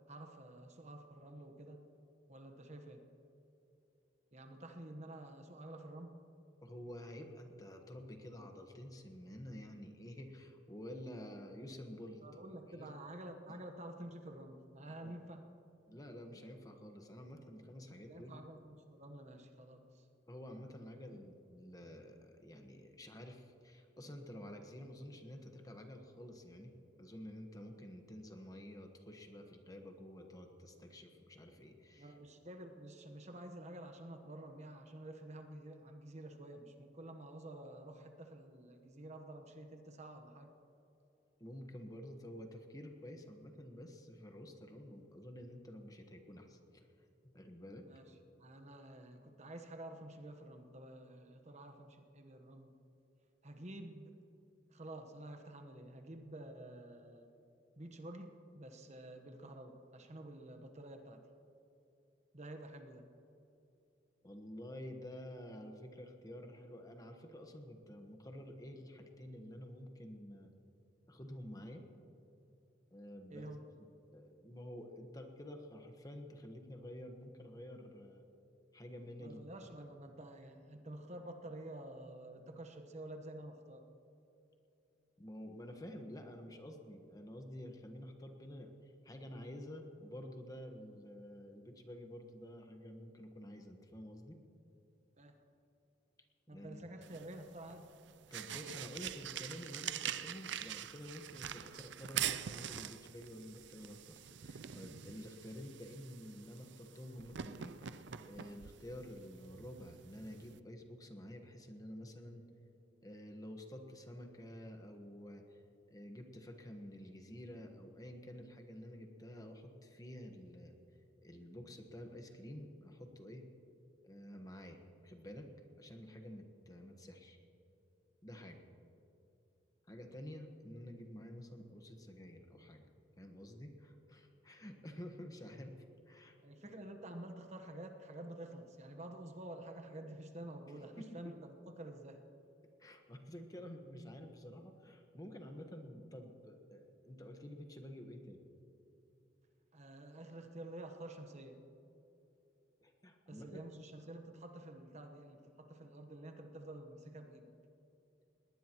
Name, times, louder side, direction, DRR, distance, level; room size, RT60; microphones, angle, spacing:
voice 1, 0.1-1.8 2.3-3.0 4.3-6.2 12.2-15.5 17.8-20.1 21.1-21.2 32.0-40.5 47.9-52.7 53.4-54.1 54.7-57.3 57.8-61.2 62.3-63.0 73.3-73.6 79.2-83.9 95.2-95.4 96.5-97.9 136.4-142.2 149.7-151.6 153.3-157.5, right 1 dB, 40° right, 5 dB, 1.1 m, -50 dB
voice 2, 6.6-12.2 12.7-12.9 15.0-15.1 15.9-18.4 20.3-32.1 41.4-46.9 47.3-47.9 64.2-70.5 71.1-71.8 72.9-73.5 74.1-78.2 78.7-79.6 85.2-94.4 96.5-96.8 98.3-112.4 113.0-115.6 115.9-120.8 121.2-123.5 124.0-125.5 125.8-127.4 128.2-128.6 129.9-132.8 133.2-136.4 141.0-141.1 142.8-148.4 152.8-153.6, equal, 20° left, 4 dB, 1.3 m, -50 dB
sound 1, 97.0-110.6, right 10 dB, 75° right, 0.5 m, -45 dB
20.5 x 19.0 x 3.0 m, 2.8 s
head